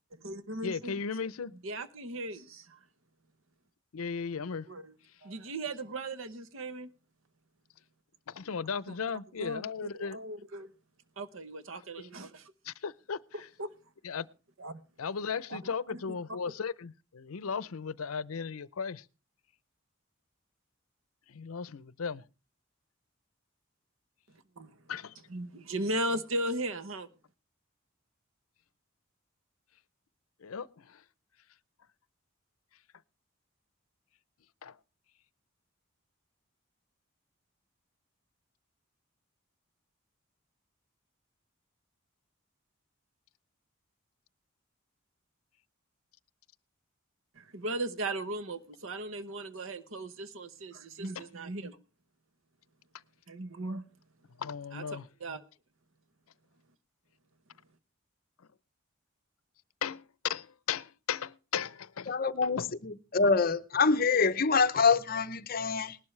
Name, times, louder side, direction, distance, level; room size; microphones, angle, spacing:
voice 1, 0.1-1.0 1.6-2.8 4.7-4.9 5.2-6.9 8.9-9.0 9.4-10.7 11.2-12.5 13.6-13.7 14.6-14.8 15.5-16.4 24.6-24.8 25.3-27.1 47.3-51.8 53.3-53.9 54.7-55.4, right 1 dB, 70° right, 1.0 m, -37 dB
voice 2, 0.6-1.5 3.9-4.7 8.3-10.2 12.0-12.1 12.6-13.5 14.0-14.3 15.0-19.1 21.3-22.2 24.9-25.2 30.4-31.0 34.6-34.8 51.2-51.3 54.4-55.1 59.8-62.7 63.2-63.3, left 6 dB, 90° left, 0.6 m, -36 dB
voice 3, 62.1-62.6 62.8-66.0, left 4 dB, 45° left, 0.7 m, -26 dB
19.0 x 12.0 x 3.2 m
head